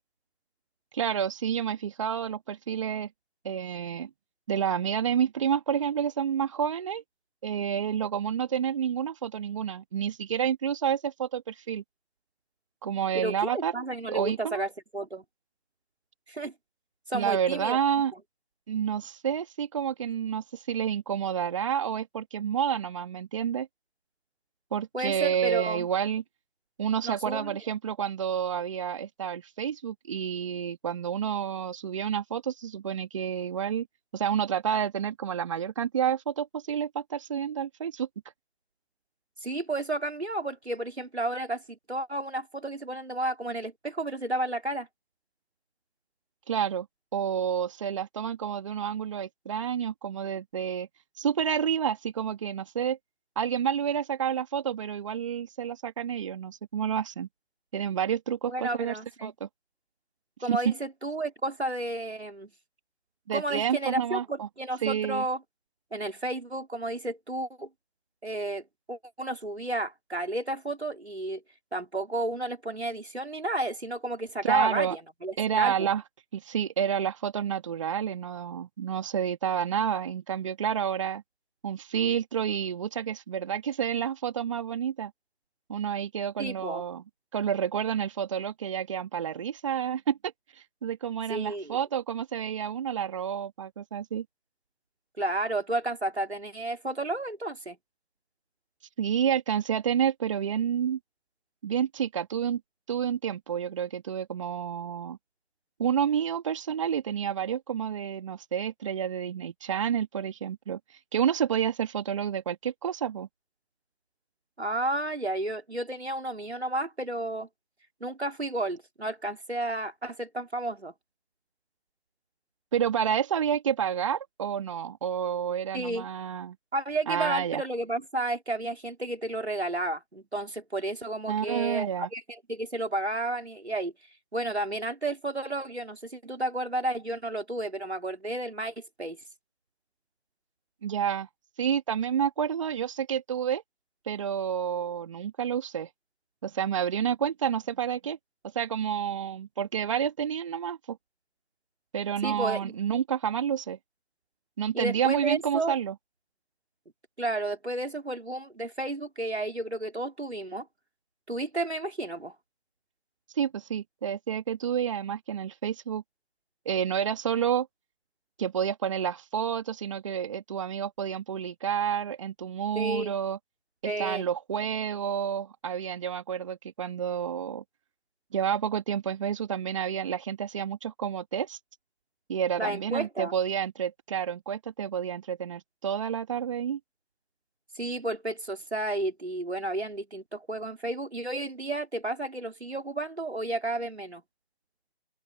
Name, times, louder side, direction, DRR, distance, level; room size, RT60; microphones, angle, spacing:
voice 1, 0.9-3.1 3.4-4.1 4.5-7.0 7.4-11.8 12.8-13.7 14.1-14.6 17.1-18.1 18.7-23.7 24.7-26.2 26.8-33.9 34.1-38.1 46.5-46.9 47.1-50.9 51.2-53.0 53.4-57.3 57.7-59.5 60.5-60.7 63.3-64.5 64.8-65.2 74.4-75.0 75.4-76.0 76.3-81.2 81.6-85.1 85.7-87.0 87.3-94.2 99.0-101.0 101.6-102.6 102.9-105.2 105.8-110.8 111.1-113.3 122.7-126.6 127.1-127.6 131.3-132.1 140.8-141.3 141.6-143.6 144.1-145.9 146.4-148.2 148.5-151.0 151.9-153.8 154.6-155.9 163.4-166.0 166.7-167.7 168.4-173.4 173.8-177.6 178.3-181.6 182.3-186.8, right 8 dB, 30° right, 2.6 m, -29 dB
voice 2, 13.1-15.2 16.3-16.5 17.1-17.8 24.9-25.9 27.0-27.6 39.4-44.9 58.5-59.3 60.4-62.5 63.3-65.4 65.9-67.7 68.2-71.4 71.7-75.9 86.4-86.8 91.3-91.8 95.2-97.8 114.6-117.5 118.0-120.9 125.7-126.1 126.7-132.2 132.5-133.9 134.3-139.2 152.2-152.7 154.7-155.7 157.2-160.7 161.3-162.3 172.7-173.1 173.8-174.2 182.6-183.3 187.7-194.2, right 2 dB, 85° right, 4.0 m, -32 dB
open air
figure-of-eight pair, 155°, 32 cm